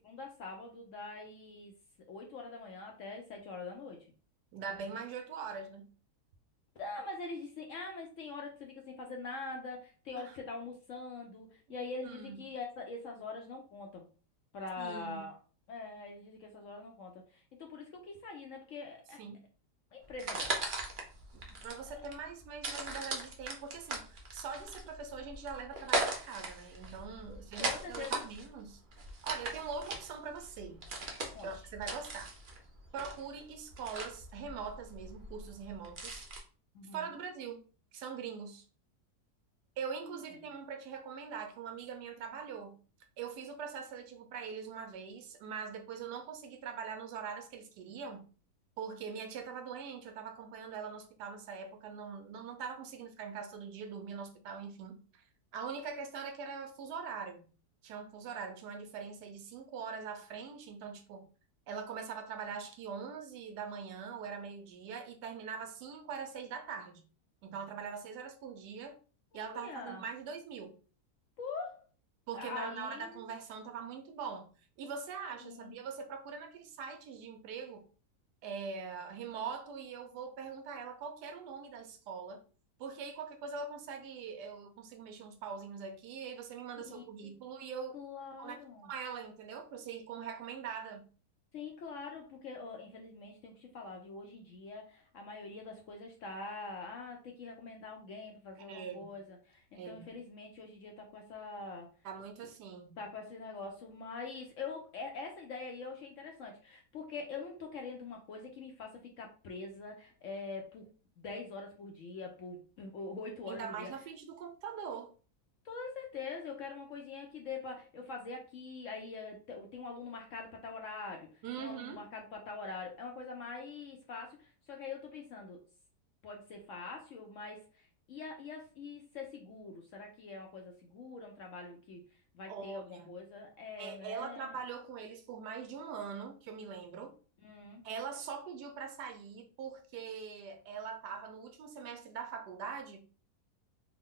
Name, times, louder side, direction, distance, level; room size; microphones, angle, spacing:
voice 1, 0.0-1.7 2.1-4.1 6.8-14.1 14.5-15.4 15.7-19.2 19.9-20.5 27.3-28.3 31.3-31.5 36.7-37.1 40.1-40.5 69.3-70.0 71.4-71.9 72.3-73.3 75.4-75.7 86.8-87.3 87.9-88.9 91.5-101.9 103.0-110.9 111.2-113.9 115.6-125.6 126.2-132.0 132.3-134.6 137.4-137.8, left 4 dB, 65° left, 0.8 m, -44 dB
voice 2, 4.5-5.9 10.3-10.4 12.0-12.4 14.8-15.2 19.2-19.4 21.3-28.8 29.2-30.8 31.4-32.3 32.9-36.3 36.9-37.6 37.9-38.6 39.8-42.8 43.2-48.3 48.8-55.2 55.5-57.4 57.8-61.3 61.7-67.0 67.4-69.0 69.3-70.8 72.3-74.5 74.8-77.8 78.4-82.4 82.8-87.9 88.4-91.1 98.7-99.1 99.7-100.0 102.0-103.0 113.5-115.1 121.4-122.0 132.5-133.1 133.8-137.1 137.8-143.0, right 6 dB, 80° right, 1.2 m, -42 dB
sound 1, 20.1-36.4, right 2 dB, 50° right, 0.6 m, -39 dB
3.5 x 2.2 x 3.6 m
omnidirectional pair, 1.8 m